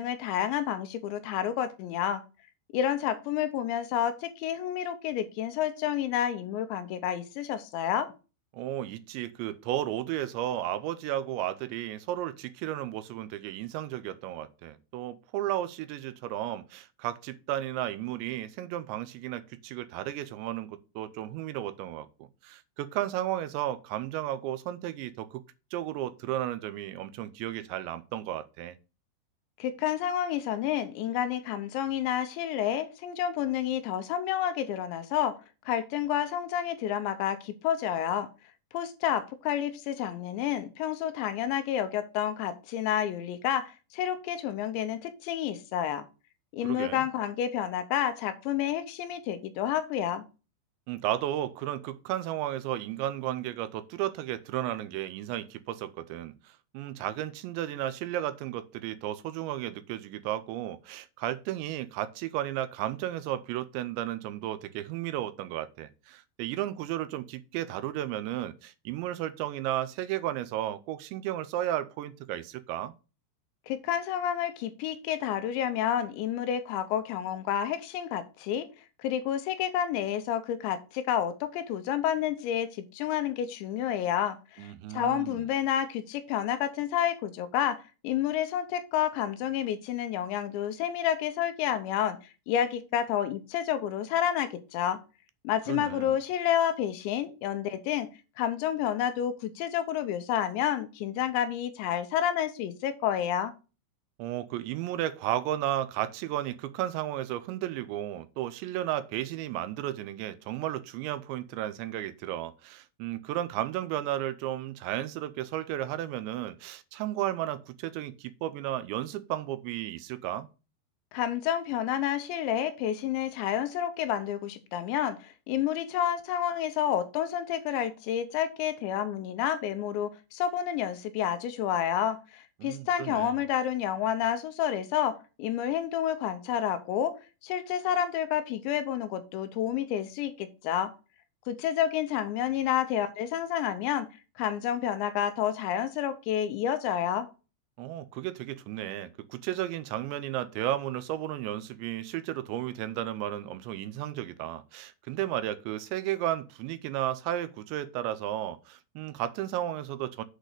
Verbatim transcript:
등을 다양한 방식으로 다루거든요. 이런 작품을 보면서 특히 흥미롭게 느낀 설정이나 인물 관계가 있으셨어요? 어 있지. 그 더 로드에서 아버지하고 아들이 서로를 지키려는 모습은 되게 인상적이었던 것 같아. 또 폴아웃 시리즈처럼 각 집단이나 인물이 생존 방식이나 규칙을 다르게 정하는 것도 좀 흥미로웠던 것 같고. 극한 상황에서 감정하고 선택이 더 극적으로 드러나는 점이 엄청 기억에 잘 남던 것 같아. 극한 상황에서는 인간의 감정이나 신뢰, 생존 본능이 더 선명하게 드러나서 갈등과 성장의 드라마가 깊어져요. 포스트 아포칼립스 장르는 평소 당연하게 여겼던 가치나 윤리가 새롭게 조명되는 특징이 있어요. 인물 그러게. 간 관계 변화가 작품의 핵심이 되기도 하고요. 음 나도 그런 극한 상황에서 인간관계가 더 뚜렷하게 드러나는 게 인상이 깊었었거든. 음 작은 친절이나 신뢰 같은 것들이 더 소중하게 느껴지기도 하고 갈등이 가치관이나 감정에서 비롯된다는 점도 되게 흥미로웠던 것 같아. 근데 이런 구조를 좀 깊게 다루려면은 인물 설정이나 세계관에서 꼭 신경을 써야 할 포인트가 있을까? 극한 상황을 깊이 있게 다루려면 인물의 과거 경험과 핵심 가치, 그리고 세계관 내에서 그 가치가 어떻게 도전받는지에 집중하는 게 중요해요. 자원 음 분배나 규칙 변화 같은 사회 구조가 인물의 선택과 감정에 미치는 영향도 세밀하게 설계하면 이야기가 더 입체적으로 살아나겠죠. 마지막으로 그러네. 신뢰와 배신, 연대 등 감정 변화도 구체적으로 묘사하면 긴장감이 잘 살아날 수 있을 거예요. 어 그 인물의 과거나 가치관이 극한 상황에서 흔들리고 또 신뢰나 배신이 만들어지는 게 정말로 중요한 포인트라는 생각이 들어. 음 그런 감정 변화를 좀 자연스럽게 설계를 하려면은 참고할 만한 구체적인 기법이나 연습 방법이 있을까? 감정 변화나 신뢰, 배신을 자연스럽게 만들고 싶다면 인물이 처한 상황에서 어떤 선택을 할지 짧게 대화문이나 메모로 써보는 연습이 아주 좋아요. 음 비슷한 그러네. 경험을 다룬 영화나 소설에서 인물 행동을 관찰하고 실제 사람들과 비교해보는 것도 도움이 될 수 있겠죠. 구체적인 장면이나 대화를 상상하면 감정 변화가 더 자연스럽게 이어져요. 어 그게 되게 좋네. 그 구체적인 장면이나 대화문을 써보는 연습이 실제로 도움이 된다는 말은 엄청 인상적이다. 근데 말이야, 그 세계관 분위기나 사회 구조에 따라서 음 같은 상황에서도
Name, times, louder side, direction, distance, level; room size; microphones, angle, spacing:
voice 1, 0.0-2.2 2.7-8.1 29.6-35.4 35.7-38.3 38.7-46.1 46.5-50.2 73.7-78.7 79.0-92.2 92.5-95.0 95.4-98.1 98.4-103.5 121.1-137.1 137.4-140.9 141.5-144.1 144.4-147.3, left 10 dB, 85° left, 3.0 m, -29 dB
voice 2, 8.5-25.4 25.7-28.8 46.6-47.0 50.9-72.9 84.6-85.5 95.7-96.2 104.2-120.5 132.6-133.3 147.8-160.2, right 13 dB, 85° right, 2.8 m, -33 dB
8.2 x 4.0 x 6.5 m
omnidirectional pair, 5.3 m